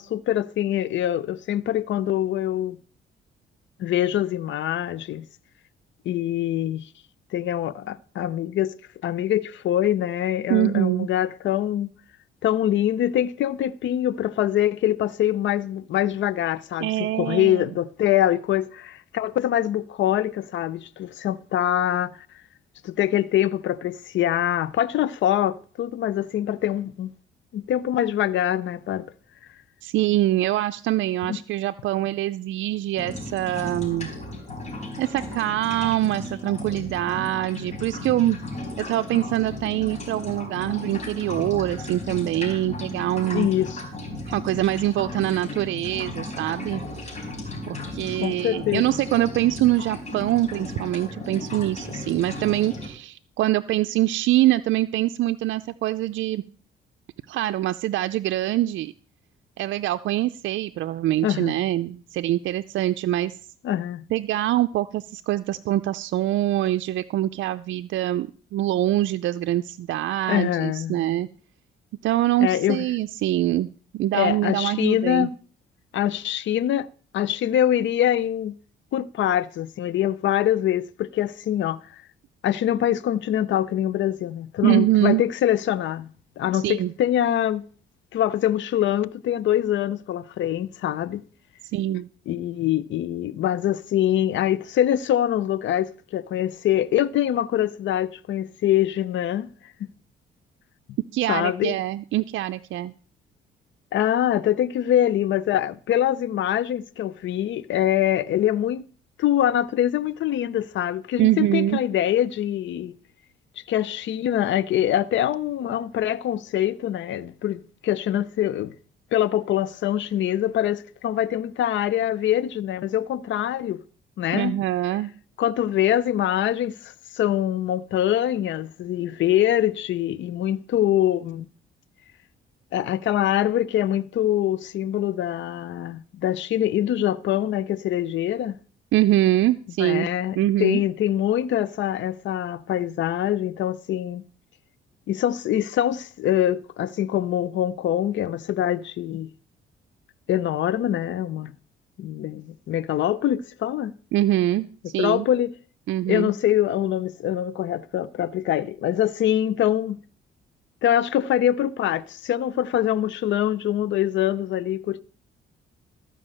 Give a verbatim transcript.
super assim, eu, eu sempre quando eu vejo as imagens e tenho a- amigas que, amiga que foi, né? É, é um Uhum. lugar tão, tão lindo e tem que ter um tempinho para fazer aquele passeio mais, mais devagar, sabe? Sem correr É, do hotel e coisa. Aquela coisa mais bucólica, sabe? De tu sentar, de tu ter aquele tempo para apreciar. Pode tirar foto, tudo, mas assim, para ter um, um, um tempo mais devagar, né, Bárbara? sim, eu acho também. Eu acho que o Japão ele exige essa essa calma, essa tranquilidade. Por isso que eu eu tava pensando até em ir para algum lugar do interior, assim, também, pegar um, Isso, uma coisa mais envolta na natureza, sabe? com Porque eu não certeza. sei, quando eu penso no Japão, principalmente, eu penso nisso, assim, mas também quando eu penso em China, também penso muito nessa coisa de, claro, uma cidade grande é legal conhecer e provavelmente, Aham, né, seria interessante, mas aham. pegar um pouco essas coisas das plantações, de ver como que é a vida longe das grandes cidades, Aham. né? Então eu não É, eu, sei, assim, me dá, é, um- me a dá uma ajuda aí. China, a China, a China eu iria em por partes, assim, eu iria várias vezes, porque assim, ó, a China é um país continental que nem o Brasil, né? Tu não, tu vai ter Uhum, que selecionar, a não ser que tu sim, tenha, tu vá fazer mochilão e tu tenha dois anos pela frente, sabe? sim. E, e- mas assim, aí tu seleciona os locais que tu quer conhecer. Eu tenho uma curiosidade de conhecer Jinan, Que área que sabe? é? Em que área que é? Ah, até tem que ver ali, mas ah, pelas imagens que eu vi, é, ele é muito, a natureza é muito linda, sabe? Porque a gente sempre tem aquela Uhum, ideia de, de que a China, é que- até é um, é um preconceito, né? Porque a China, se- pela população chinesa, parece que tu não vai ter muita área verde, né? Mas é o contrário, né? aham, Quando tu vê as imagens, são montanhas e verde e muito a- aquela árvore que é muito símbolo da, da China e do Japão, né, que é a cerejeira, uhum, sim, né, uhum, tem, tem muito essa, essa paisagem, então, assim, e são, e são, eh, assim como Hong Kong, é uma cidade enorme, né, uma me- megalópole que se fala, uhum, sim, metrópole, eu não uhum. sei o nome, o nome correto para aplicar ele, mas assim, então então, eu acho que eu faria por partes. Se eu não for fazer um mochilão de um ou dois anos ali,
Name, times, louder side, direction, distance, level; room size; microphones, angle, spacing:
voice 1, 0.0-2.8 3.8-5.3 6.1-6.9 7.3-8.7 9.0-11.9 12.4-22.2 22.8-27.1 27.5-29.1 31.3-31.4 43.3-43.8 48.2-48.8 61.2-61.6 63.6-64.0 70.3-71.0 72.4-72.8 74.1-75.3 75.9-76.9 77.1-78.5 78.9-81.8 82.4-86.1 86.4-87.6 88.1-91.2 92.3-99.5 99.8-99.9 101.3-101.8 103.9-108.8 109.2-112.9 113.6-118.7 119.1-123.8 124.2-124.6 125.4-131.5 132.7-138.5 139.8-144.3 145.1-149.3 150.3-151.5 152.0-153.9 155.0-155.5 156.1-160.0 160.8-165.0, left 11 dB, 70° left, 0.6 m, -24 dB
voice 2, 10.5-11.1 16.8-17.6 29.8-34.1 35.0-38.4 38.8-43.5 44.3-47.1 47.6-56.4 57.3-58.9 59.6-63.3 64.1-71.3 72.0-73.7 73.9-75.3 84.6-85.2 86.5-86.9 91.7-92.1 101.1-102.9 111.2-111.8 124.3-125.1 138.9-140.1 140.4-140.8 154.1-155.3 155.9-156.3, right 14 dB, 75° right, 0.5 m, -24 dB
sound 1, 33.0-52.9, left 2 dB, 35° left, 4.2 m, -35 dB
13.5 x 5.3 x 7.6 m
cardioid pair, 90°, 20 cm